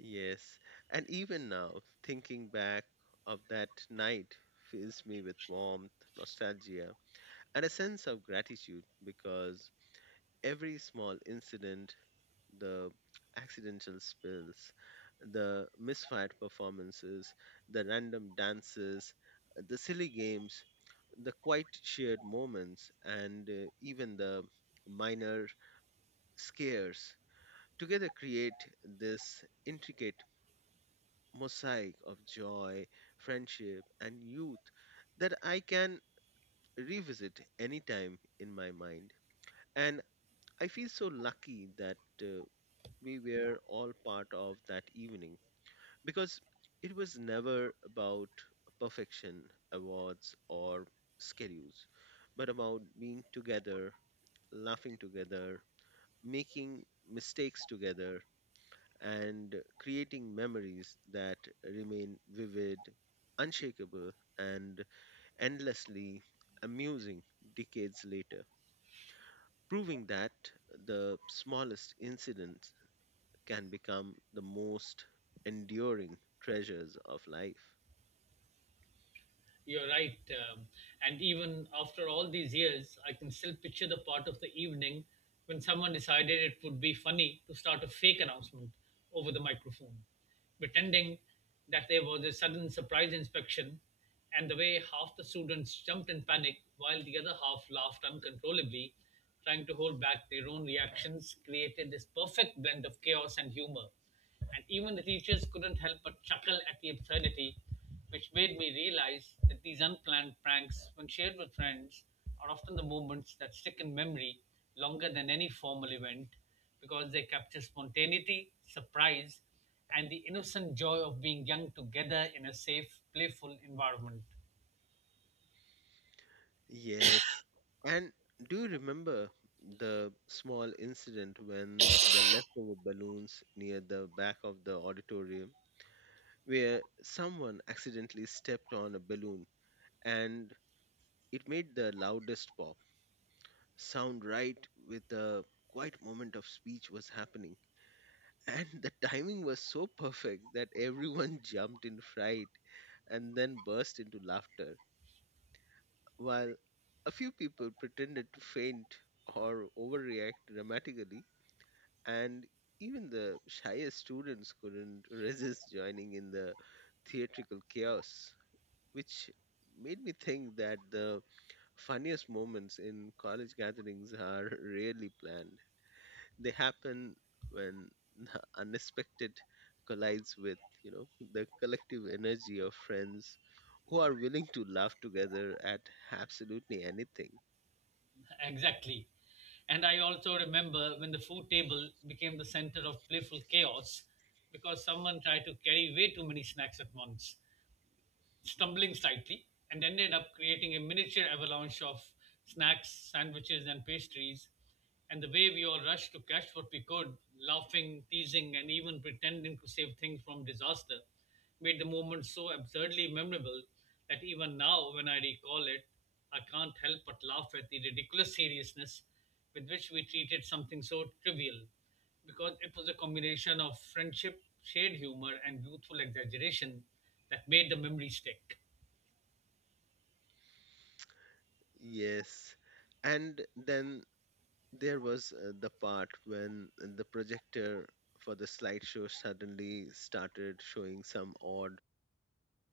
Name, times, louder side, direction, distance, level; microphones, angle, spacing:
voice 1, 0.0-2.8 3.3-4.4 4.6-5.9 6.2-9.7 9.9-10.2 10.4-12.0 12.5-12.9 13.4-20.6 21.2-24.5 24.9-25.8 26.4-30.1 31.3-36.0 36.8-39.1 39.5-40.0 40.6-42.5 43.0-45.4 45.7-46.4 46.8-48.5 48.8-50.8 51.2-53.9 54.5-55.6 56.2-58.2 58.7-62.9 63.4-64.1 64.4-66.2 66.6-68.4 69.1-72.7 73.5-75.1 75.4-77.7 126.3-126.4 126.7-127.2 127.8-128.1 128.4-129.3 129.6-135.5 135.8-139.4 140.0-140.6 141.3-142.7 143.8-145.5 145.7-147.5 148.0-154.8 156.2-156.6 157.0-159.0 159.3-161.2 162.0-162.5 162.8-168.3 168.9-169.3 169.8-175.6 175.9-177.1 177.5-177.9 178.2-180.6 180.8-187.3 230.7-231.3 231.8-234.0 234.7-237.9 238.2-241.8, right 2 dB, 75° right, 3.5 m, -41 dB
voice 2, 79.7-85.0 85.5-88.7 89.1-90.0 90.6-91.2 91.7-93.8 94.3-98.9 99.5-103.9 104.4-107.6 107.9-112.0 112.4-114.4 114.8-116.3 116.8-119.4 119.9-124.2 127.0-127.4 131.8-132.4 188.3-189.0 189.3-194.0 194.6-197.3 198.4-199.4 199.7-204.5 205.1-211.0 211.6-213.7 214.1-215.8 216.3-219.0 219.5-221.7 222.3-226.8 227.3-228.4, right 7 dB, 40° right, 0.6 m, -36 dB
head